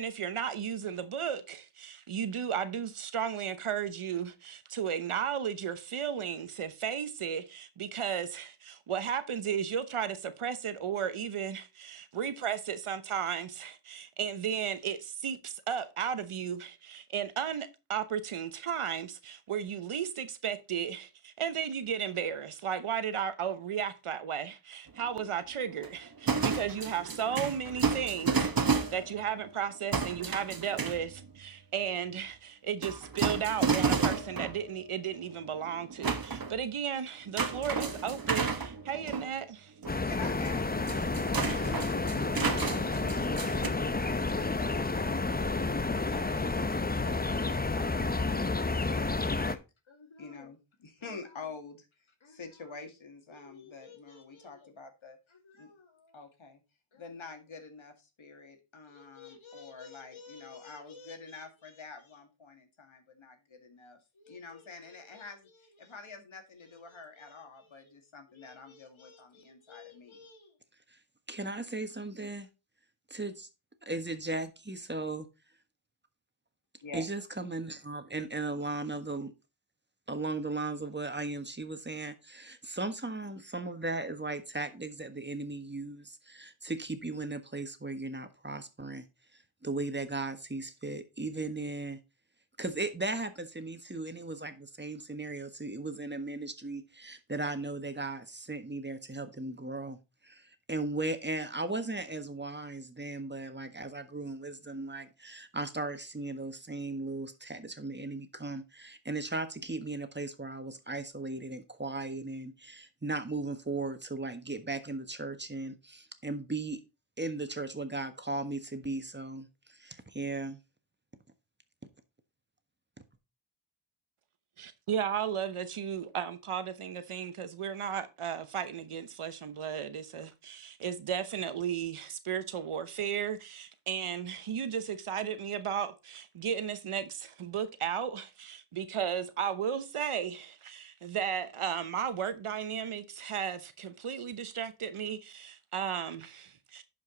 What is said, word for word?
if you're not using the book, you do, I do strongly encourage you to acknowledge your feelings and face it, because what happens is you'll try to suppress it or even repress it sometimes, and then it seeps up out of you in unopportune times where you least expect it, and then you get embarrassed. Like, why did I oh, react that way? How was I triggered? Because you have so many things that you haven't processed and you haven't dealt with, and it just spilled out on a person that didn't e- it didn't even belong to. But again, the floor is open. Hey, Annette. you know, old situations. Um, that remember we talked about the okay, the not good enough spirit, um, or like, you know, I was good enough for that one point in time, but not good enough. You know what I'm saying? And it, it has, it probably has nothing to do with her at all, but just something that I'm dealing with on the inside of me. Can I say something to, is it Jackie? So yeah, it's just coming um, in, in a line of the, along the lines of what I am she was saying. Sometimes some of that is like tactics that the enemy use to keep you in a place where you're not prospering the way that God sees fit. Even in, because it that happened to me too, and it was like the same scenario too. It was in a ministry that I know that God sent me there to help them grow. And when and I wasn't as wise then, but like as I grew in wisdom, like I started seeing those same little tactics from the enemy come, and it tried to keep me in a place where I was isolated and quiet and not moving forward to like get back in the church and and be in the church what God called me to be. So yeah. Yeah, I love that you um, called a thing a thing, because we're not uh, fighting against flesh and blood. It's a, it's definitely spiritual warfare, and you just excited me about getting this next book out, because I will say that uh, my work dynamics have completely distracted me. Um,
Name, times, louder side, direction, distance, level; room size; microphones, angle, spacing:
voice 1, 0.0-39.7 124.6-146.8, right 8 dB, 90° right, 1.0 m, -34 dB
sound 1, 24.9-25.2 25.6-29.4 29.9-31.3 32.8-34.6 35.3-36.6 37.4-39.3 39.8-39.9 40.3-43.7, right 5 dB, 45° right, 1.1 m, -32 dB
sound 2, 39.9-49.6, left 3 dB, 20° left, 0.8 m, -30 dB
voice 2, 40.0-45.6 46.1-56.6 56.9-70.6 76.8-77.1, left 4 dB, 70° left, 2.2 m, -48 dB
voice 3, 71.3-72.5 73.1-73.5 73.8-75.3 76.9-79.3 80.1-89.0 89.6-92.0 92.6-100.0 100.2-116.8 117.2-120.6, right 2 dB, 20° right, 1.5 m, -37 dB
11.0 x 5.3 x 3.9 m
cardioid pair, 50°, 49 cm